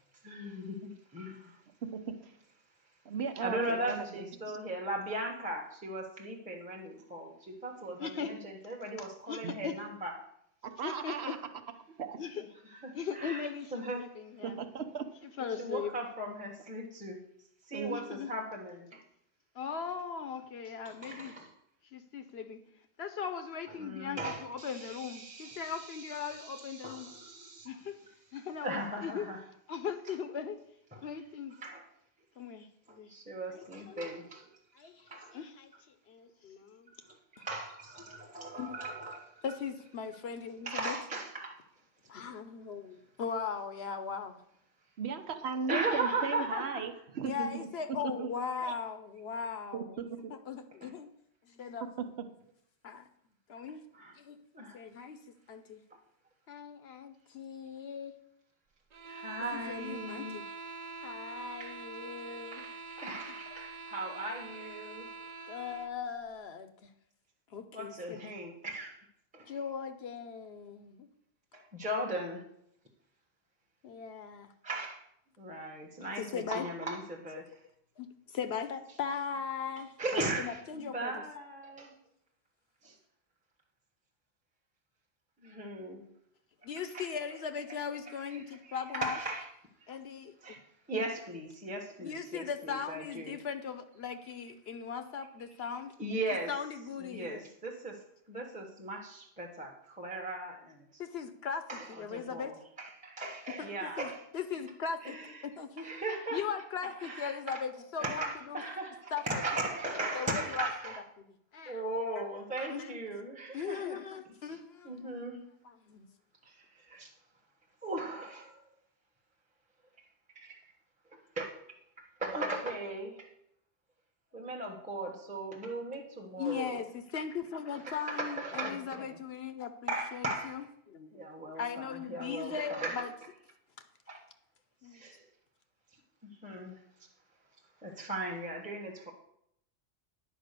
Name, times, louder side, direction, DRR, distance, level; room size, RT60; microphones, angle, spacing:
voice 1, 0.2-1.6 3.4-10.2 12.7-14.1 15.6-17.2 17.7-19.0 20.8-21.5 23.8-27.8 28.6-29.4 30.9-31.1 31.6-31.8 32.9-34.5 35.1-35.4 37.0-39.4 40.6-41.6 45.7-46.9 50.8-50.9 53.9-54.2 54.5-54.8 59.1-60.4 61.6-61.7 62.5-65.1 67.7-69.0 69.3-69.5 71.5-72.4 74.6-75.0 75.4-77.4 80.0-81.9 82.8-82.9 85.4-86.0 86.9-87.1 88.3-89.5 89.8-89.9 90.4-90.6 90.9-93.4 96.0-96.5 97.0-101.0 101.7-104.3 105.0-105.5 105.7-106.4 107.0-107.6 108.0-111.0 111.6-114.0 114.5-114.6 114.8-115.4 116.4-117.1 117.8-118.6 120.3-120.6 121.1-121.5 122.2-123.3 124.3-126.8 127.8-129.2 129.9-130.7 131.1-133.0 134.1-134.2 134.9-135.3 136.4-136.8 137.8-139.1, right 1 dB, 5° right, -1 dB, 1.0 m, -38 dB
voice 2, 1.8-2.3 3.0-4.6 9.4-9.5 10.6-11.4 12.0-12.2 14.4-15.1 17.7-17.9 45.0-47.7 48.2-48.3 49.7-50.3 52.0-52.3, right 6 dB, 70° right, 7 dB, 1.1 m, -37 dB
voice 3, 8.0-8.4 9.0-9.8 10.8-11.4 12.2-12.4 12.9-14.6 15.2-15.9 17.9-18.3 19.6-21.3 21.9-22.6 23.0-27.1 27.6-28.0 28.3-29.3 29.7-30.6 31.0-31.6 32.4-33.1 33.5-34.0 34.7-35.7 36.1-36.9 37.4-37.5 38.6-38.7 39.4-40.9 42.1-44.4 47.3-50.0 50.3-51.1 51.4-51.9 52.8-53.0 53.5-53.8 54.2-54.4 54.7-55.2 55.5-55.8 56.5-58.1 59.5-60.5 61.0-62.7 65.5-66.9 67.5-68.2 69.5-71.1 73.8-74.5 76.2-76.7 77.5-77.6 78.0-81.2 86.6-89.2 89.9-90.6 92.0-97.4 101.0-102.5 103.6-105.8 106.3-108.6 109.1-109.4 110.1-110.7 111.2-111.3 111.5-111.8 112.7-113.0 113.5-115.0 115.6-116.1 126.4-131.1 131.5-133.1 134.8-135.0, left 6 dB, 70° left, 9 dB, 0.9 m, -39 dB
sound 1, 58.9-66.0, right 4 dB, 45° right, 0.6 m, -45 dB
10.0 x 4.9 x 6.6 m, 0.73 s
omnidirectional pair, 1.1 m